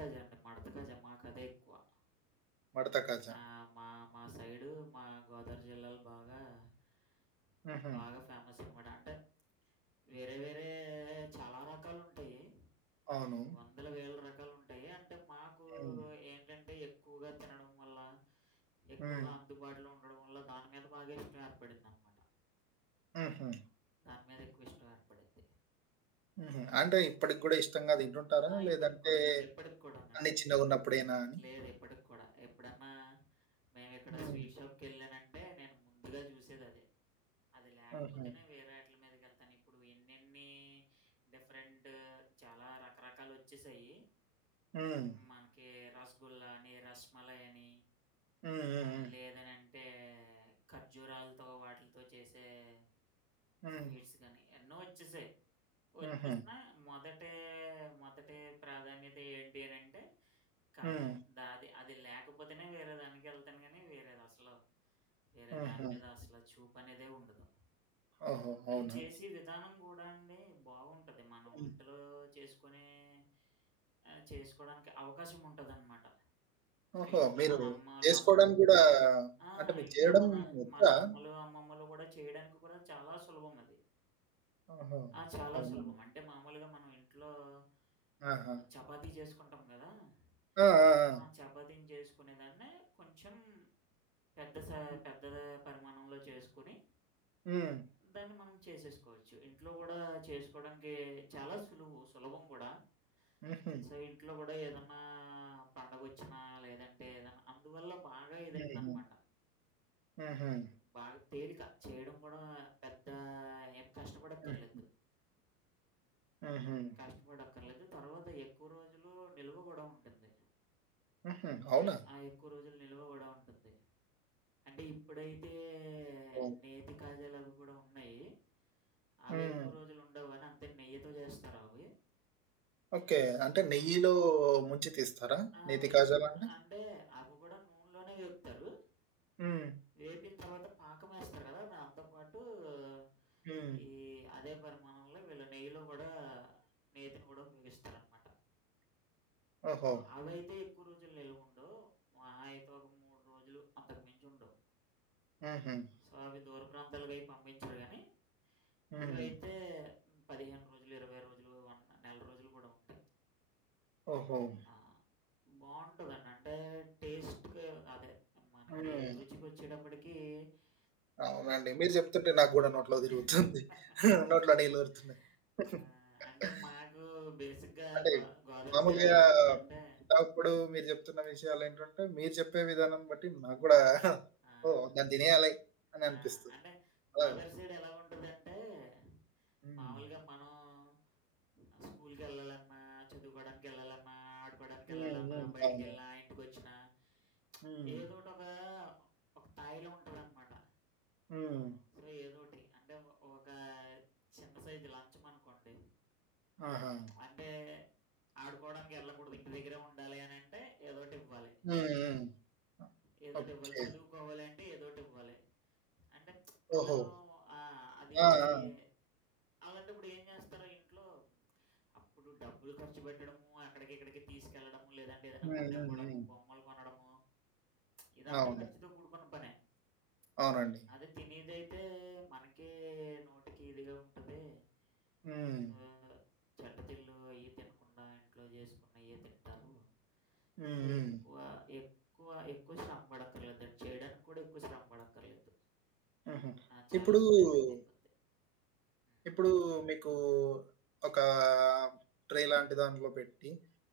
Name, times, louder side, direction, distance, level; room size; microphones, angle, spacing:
voice 1, 0.0-1.8 3.3-6.7 7.9-9.2 10.1-12.7 13.5-18.6 18.8-21.9 24.0-25.2 28.4-28.7 29.0-30.6 31.4-33.2 33.7-36.8 37.5-37.9 38.2-44.0 45.1-47.8 48.8-52.8 53.8-55.3 55.9-60.4 60.7-64.6 65.3-67.3 68.7-73.2 74.0-76.1 77.0-78.5 79.4-83.8 85.1-87.6 88.5-90.1 91.1-93.7 94.4-96.8 98.0-102.8 103.2-103.3 103.8-109.0 110.9-114.9 117.0-120.5 121.7-123.7 124.6-128.3 129.2-131.9 135.5-136.0 136.5-138.8 139.9-143.4 143.7-146.6 146.9-148.2 149.9-154.5 156.0-158.1 159.0-163.0 164.6-164.9 165.5-170.9 171.7-171.8 173.1-173.4 175.0-180.0 184.4-184.9 186.0-189.2 189.8-191.0 191.5-197.3 197.8-199.1 199.6-200.6 201.9-204.0 204.3-205.8 207.1-207.8 208.4-211.8 213.2-215.4 216.1-216.3 216.7-218.8 219.6-221.2 221.6-221.8 222.2-227.2 228.1-229.5 230.9-234.6 235.6-236.2 236.6-239.9 240.7-241.8 242.2-245.4 246.7-247.8 249.1-249.5, right 2 dB, 80° right, 3.0 m, -51 dB
voice 2, 2.7-3.3 7.6-8.0 13.1-13.6 15.7-16.0 19.0-19.3 23.1-23.6 26.4-29.4 30.2-31.4 34.1-34.4 37.9-38.3 44.7-45.2 48.4-49.1 53.6-53.9 56.0-56.4 60.8-61.2 65.5-66.0 68.2-69.0 71.5-71.7 76.9-77.8 78.0-79.3 79.6-81.1 84.7-85.1 85.5-85.8 88.2-88.6 90.6-91.2 97.5-97.8 103.4-103.8 108.5-109.0 110.2-110.7 114.4-114.6 116.4-117.0 121.2-122.0 126.3-126.5 129.3-129.7 132.9-136.5 139.4-139.8 143.5-143.8 149.6-150.0 155.4-155.9 158.9-159.3 164.1-164.6 168.7-169.2 171.2-173.6 174.0-175.1 175.6-175.8 176.4-176.7 177.9-178.2 178.7-179.6 180.1-184.2 184.6-185.6 185.9-186.4 187.2-187.4 189.6-190.0 194.9-196.0 197.6-198.0 201.3-201.8 206.6-207.1 211.6-212.3 212.8-212.9 213.3-213.4 213.7-213.9 216.7-217.1 218.1-218.7 225.4-226.2 228.3-228.7 230.4-230.8 235.2-235.7 240.6-241.2 246.3-246.6 246.9-247.8 249.3-250.6 251.0-251.9 252.3-253.6, right 9 dB, 65° right, 0.8 m, -32 dB
9.3 x 4.9 x 2.6 m
figure-of-eight pair, 100°, 48 cm